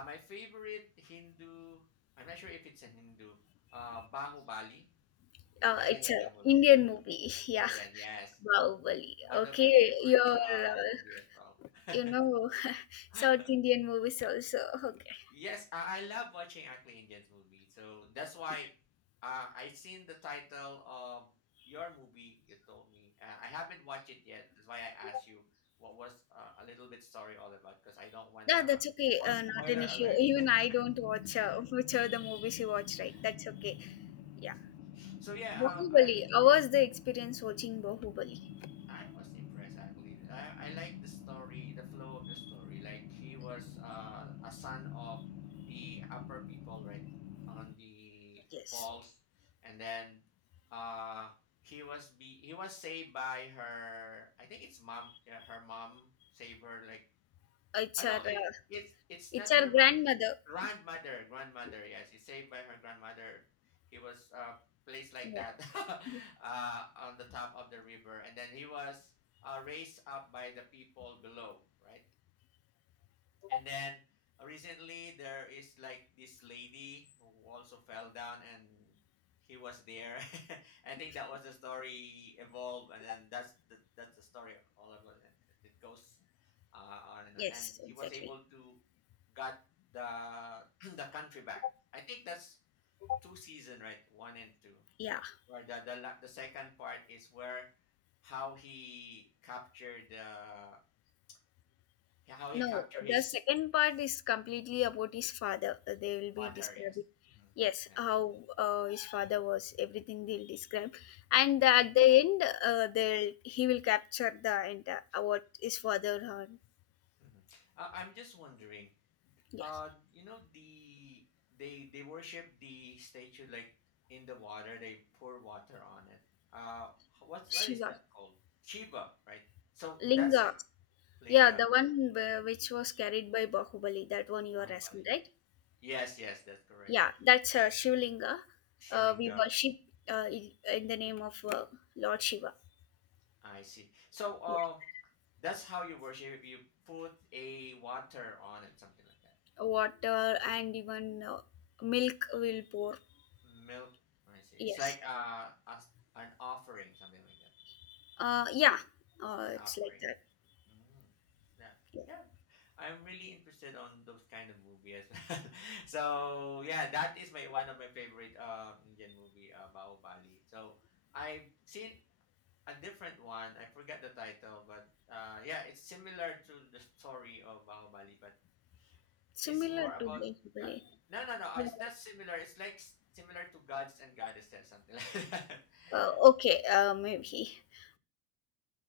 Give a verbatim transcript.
My favorite Hindu, I'm not sure if it's a Hindu, uh, Bahubali. Uh, it's a Hindi movie. Indian movie. Yeah, Indian, yes. Bahubali. One of my Okay, favorite you're uh, uh, movie as well. you know South Indian movies also. Okay. Yes, I, I love watching actually Indian movies. So that's why uh, I seen the title of your movie. You told me uh, I haven't watched it yet. That's why I asked you what was uh, a little bit story all about because I don't Yeah, wanna that's okay. want Uh, not an spoiler issue. alert. Even I don't watch uh, which are the movies you watch, right? That's okay. Yeah. So yeah, um, I Bahubali. How was the experience watching Bahubali? I was impressed actually. I I like the story, the flow of the story. Like he was uh, a son of the upper people, right, on the Yes. falls, and then uh he was be he was saved by her. I think it's mom. Yeah, her mom saved her. Like It's I our know it, uh, it's it's it's not our her mom. grandmother. Grandmother, grandmother. Yes, he's saved by her grandmother. He was uh placed like Yeah. that uh on the top of the river, and then he was uh raised up by the people below, right? And then uh, recently there is like this lady who also fell down and he was there. I think that was the story evolved, and then that's the, that's the story all about it. It goes uh, on and on, and Yes, he was exactly. able to got the the country back. I think that's two season, right? One and two. Yeah. Or the the la- the second part is where how he captured the how he No, captured the his second part is completely about his father. Uh, They will be father. Yes. describing, Mhm. yes, Yeah. how uh, his father was. Everything they'll describe, and at the end, uh, they'll he will capture the entire uh, what his father had. Mhm. Uh, I'm just wondering. Yeah. Uh, you know the they they worship the statue like in the water. They pour water on it. Uh, h- what's what is Shiva, that called? Shiva, right? So that's Linga. it. Yeah, Linga. the one where- which was carried by Bahubali. That one you are asking, Bahubali. right? Yes, yes, that's correct. Yeah, that's uh, Shivlinga. Uh, we Shilinga. worship uh, in in the name of uh, Lord Shiva. I see. So, Yeah. uh, that's how you worship. You put a water on it, something like that. Water and even uh, milk will pour. Milk. I see. It's Yes. like uh, a, an offering, something like that. Uh, yeah. Uh, An it's like offering. that. Mm. Yeah. Yeah. Yeah. I'm really interested on those kind of movies. So yeah, that is my one of my favorite um Indian movie, uh, Bahubali. So I've seen a different one. I forget the title, but uh, yeah, it's similar to the story of Bahubali, but it's Similar more to about uh, Bahubali. no, no, no. uh, It's not similar. It's like s- similar to gods and goddesses, something like that. Uh, okay. Uh, maybe.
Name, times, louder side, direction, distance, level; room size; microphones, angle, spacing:
voice 1, 0.0-1.8 2.2-3.3 3.7-4.8 5.6-6.4 7.6-8.4 9.2-9.7 10.0-12.0 13.1-13.3 15.3-18.7 19.2-21.3 21.7-25.4 25.8-28.8 29.2-30.2 31.3-31.5 33.1-33.2 34.5-34.6 34.9-36.1 38.9-45.2 45.7-47.0 47.5-48.4 48.7-49.1 49.6-50.2 50.7-51.3 51.6-56.1 56.3-57.0 58.0-58.4 58.7-58.8 59.2-59.9 60.5-63.4 63.9-64.5 64.9-69.1 69.4-72.0 73.5-74.0 74.4-78.9 79.5-83.5 84.0-85.3 85.8-86.1 86.7-88.8 89.4-89.5 89.9-91.6 91.9-92.6 93.2-94.8 95.5-97.6 98.2-100.8 102.3-103.3 106.4-107.0 107.4-107.5 107.9-108.0 117.2-118.9 119.6-121.2 121.5-123.6 124.1-126.2 126.5-126.9 127.2-128.3 128.6-129.4 129.8-130.4 131.2-131.6 134.6-135.1 135.8-136.9 138.8-139.4 143.4-144.8 145.4-146.6 146.9-148.9 153.4-153.9 154.3-155.8 156.1-157.3 159.4-160.1 160.7-161.1 161.6-161.7 162.1-170.7 171.1-172.0 172.7-174.8 175.1-178.3 178.8-178.9 179.5-180.2 180.6-180.7 181.1-186.2, left 6 dB, 90° left, 2.3 m, -45 dB
voice 2, 5.6-8.0 8.4-11.2 11.9-15.2 28.5-33.9 34.4-34.5 35.5-38.4 42.3-42.5 48.5-48.9 57.7-58.5 59.3-60.4 65.2-65.5 73.5-73.6 87.4-87.9 88.2-88.3 93.1-93.2 95.0-95.3 102.5-106.9 107.6-116.6 119.5-119.6 127.5-127.9 130.0-130.5 131.3-135.2 136.9-138.4 138.9-139.7 140.1-141.7 142.0-142.5 149.6-151.4 151.8-153.0 154.6-154.8 157.7-158.8 159.2-160.1 161.9-162.1 167.6-167.7 179.4-180.8 181.6-181.7 185.9-187.9, left 14 dB, 40° left, 0.5 m, -31 dB
sound 1, 29.2-47.7, left 14 dB, 70° left, 0.8 m, -48 dB
7.3 x 4.4 x 5.7 m
supercardioid pair, 120°, 41 cm